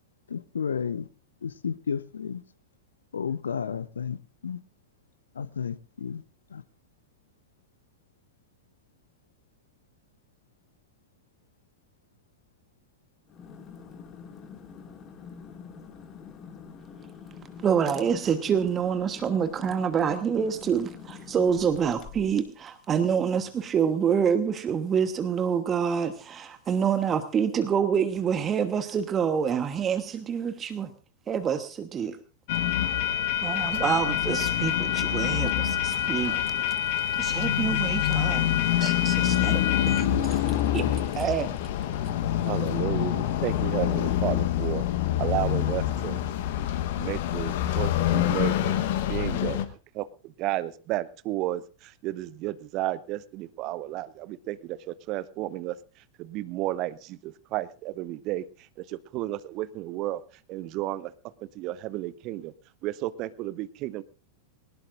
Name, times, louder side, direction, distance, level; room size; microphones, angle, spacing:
voice 1, 0.3-1.1 1.4-2.4 3.1-4.2 4.4-4.6 5.4-6.2 6.5-6.6, left 7 dB, 70° left, 0.7 m, -32 dB
sound 1, 13.3-22.5, left 6 dB, 30° left, 2.3 m, -45 dB
voice 2, 17.6-30.9 31.3-32.2 33.4-36.3 37.2-40.8 41.1-41.5, right 7 dB, 25° right, 1.3 m, -27 dB
sound 2, 32.5-49.7, left 12 dB, 50° left, 1.2 m, -26 dB
voice 3, 42.4-44.9 45.2-46.2 47.0-48.8 49.1-49.7 49.9-55.8 56.2-58.5 58.8-60.2 60.5-61.1 61.4-62.5 62.8-64.0, right 15 dB, 40° right, 0.7 m, -32 dB
21.0 x 19.0 x 2.6 m
figure-of-eight pair, 90°, 0 cm